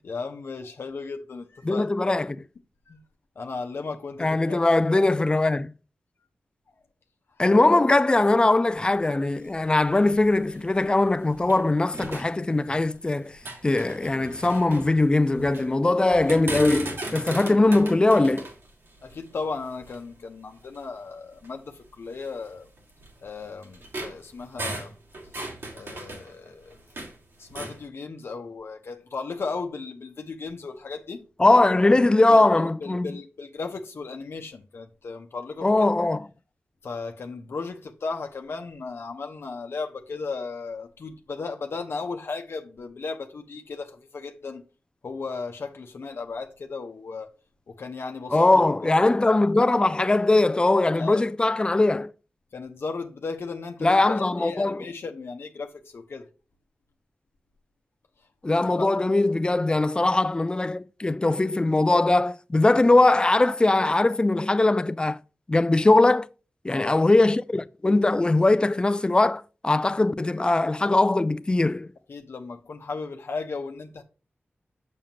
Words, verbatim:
يا عم مش حلو جدا، الدنيا اتفقنا. تبقى رايقه كده، انا اعلمك وانت يعني تبقى تتعلم. الدنيا في الروقان. المهم بجد يعني انا اقول لك حاجه، يعني انا عجباني فكره فكرتك قوي انك مطور من نفسك، وحته انك عايز ت... ت... يعني تصمم فيديو جيمز. بجد الموضوع ده جامد قوي. استفدت منه من الكليه ولا ايه؟ اكيد طبعا، انا كان كان عندنا ماده في الكليه آم، اسمها آه، اسمها فيديو جيمز، او كانت متعلقه قوي بال- بالفيديو جيمز والحاجات دي، اه ريليتد ليه، اه بال- مت- بال- مت- بال- بالجرافيكس والانيميشن، كانت متعلقه اه بالكلام ده. اه فكان البروجكت بتاعها كمان عملنا لعبة كده تو بدأ بدأنا أول حاجة ب- بلعبة تو دي كده خفيفة جدا، هو شكل ثنائي الأبعاد كده و... وكان يعني بسيط اه جدا. يعني انت متدرب على الحاجات ديت اهو، يعني اه البروجكت بتاعك كان عليها. كانت ذرة بداية كده إن أنت لا يا عم تبدأ ده يعني إيه الموضوع، أنيميشن ويعني إيه جرافيكس وكده. لا موضوع جميل بجد. يعني صراحة اتمنى لك التوفيق في الموضوع ده بالذات، ان هو عارف يعني عارف انه الحاجة لما تبقى جنب شغلك يعني، اه او هي شغلك وانت وهوايتك في نفس الوقت، اعتقد بتبقى الحاجة افضل بكتير. أكيد لما تكون حابب الحاجة وإن أنت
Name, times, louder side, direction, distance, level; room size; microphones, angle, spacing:
voice 1, 0.0-1.9 2.9-3.0 3.4-4.6 19.0-22.7 23.2-25.0 25.7-26.7 27.4-31.3 32.3-35.9 36.8-44.6 45.0-47.3 47.7-48.5 51.0-51.2 52.5-56.3 58.8-58.9 62.8-63.0 66.7-67.0 72.1-74.0, left 4 dB, 75° left, 0.8 m, -35 dB
voice 2, 1.6-2.4 4.2-5.7 7.4-13.4 13.6-18.5 31.4-33.2 35.6-36.3 48.3-52.1 53.8-54.9 58.4-65.2 65.5-66.3 66.6-71.9, left 2 dB, 20° left, 0.4 m, -21 dB
sound 1, 8.7-11.6 11.9-13.0 13.3-15.7 16.1-20.1 20.7-20.8 21.3-21.5 22.2-27.2 27.5-27.8, right 2 dB, 75° right, 2.2 m, -37 dB
7.2 x 6.3 x 2.9 m
wide cardioid pair, 100°, 4 cm